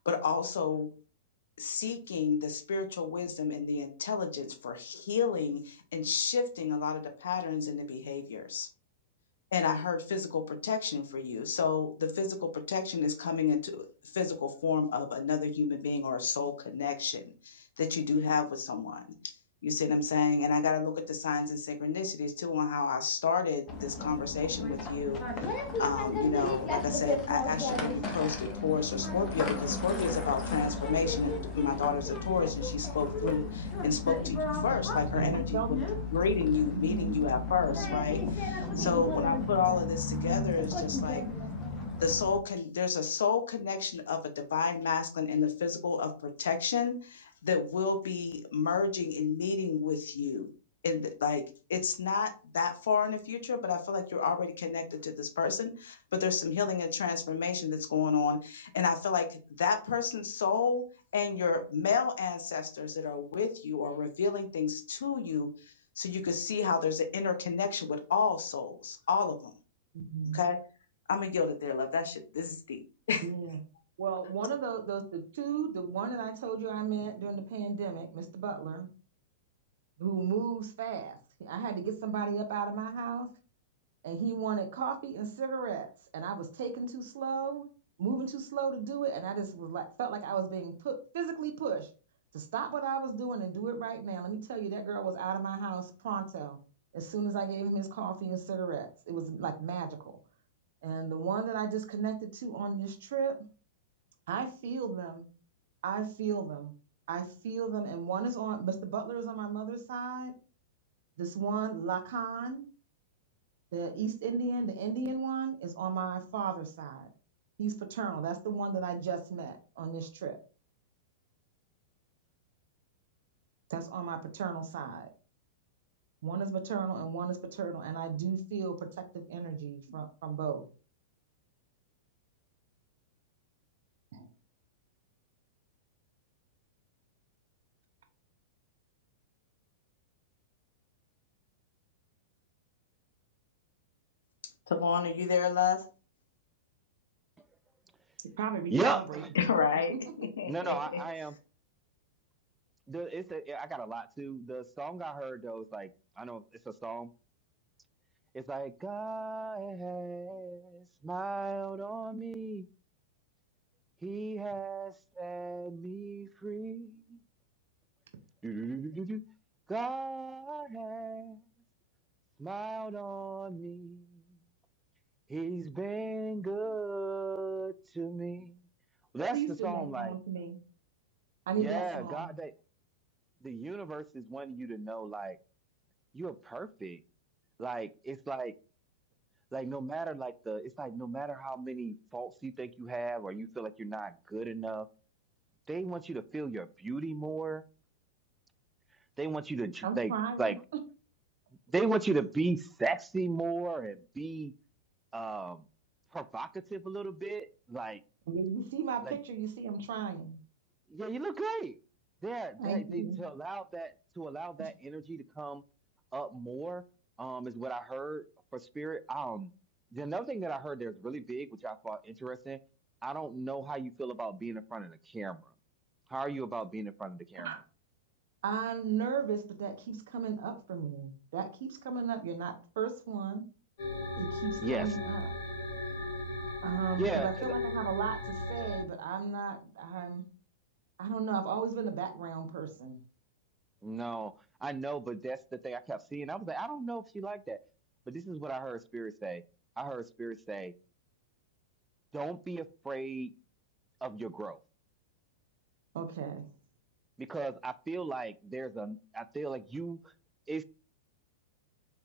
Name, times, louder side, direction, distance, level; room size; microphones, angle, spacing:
voice 1, 0.1-0.9 1.6-8.7 9.5-13.9 14.1-19.3 19.6-35.8 36.1-41.2 42.0-50.5 50.8-51.4 51.7-60.8 61.1-65.5 66.0-69.5 70.3-70.6 71.1-73.3 144.7-145.9 149.4-151.0, left 6 dB, 80° left, 0.7 m, -30 dB
sound 1, 23.7-42.4, left 3 dB, 35° left, 1.0 m, -34 dB
voice 2, 35.1-36.1 36.7-37.2 38.8-39.2 69.9-70.4 73.2-73.6 74.0-78.9 80.0-83.3 84.0-87.7 88.0-91.9 92.3-96.6 96.9-100.0 100.8-103.3 104.3-105.3 105.8-106.7 107.1-110.3 111.2-112.7 113.7-117.1 117.6-120.4 123.7-125.1 126.2-130.6 134.1-134.3 148.4-149.2 149.9-150.0 179.3-180.6 181.5-182.3 199.8-200.5 208.3-210.4 212.6-213.2 214.6-214.7 227.4-227.6 228.4-233.5 234.2-235.3 236.6-240.2 241.0-243.0 255.9-256.5, right 6 dB, 70° right, 0.8 m, -34 dB
voice 3, 148.7-149.3 150.5-151.4 152.9-157.1 158.3-162.7 164.0-167.2 168.4-169.2 169.7-171.4 172.4-174.4 175.3-178.7 179.1-180.2 181.5-182.5 183.4-185.4 186.1-187.0 187.6-188.5 189.5-194.9 195.7-197.6 199.2-200.1 200.4-200.6 201.7-204.5 205.1-205.7 206.1-208.0 209.0-209.2 210.9-211.8 212.2-215.6 216.1-216.8 217.2-218.3 218.5-219.5 219.9-222.6 223.0-225.5 226.1-227.5 234.6-235.0 237.0-237.5 243.8-244.3 244.6-247.6 248.1-249.4 249.8-250.7 252.1-253.3 254.0-254.6 257.2-260.1 260.5-260.6, right 3 dB, 10° right, 0.3 m, -37 dB
sound 2, 233.8-238.8, left 2 dB, 60° left, 2.1 m, -36 dB
4.4 x 3.3 x 2.4 m
hypercardioid pair, 115°, 0 cm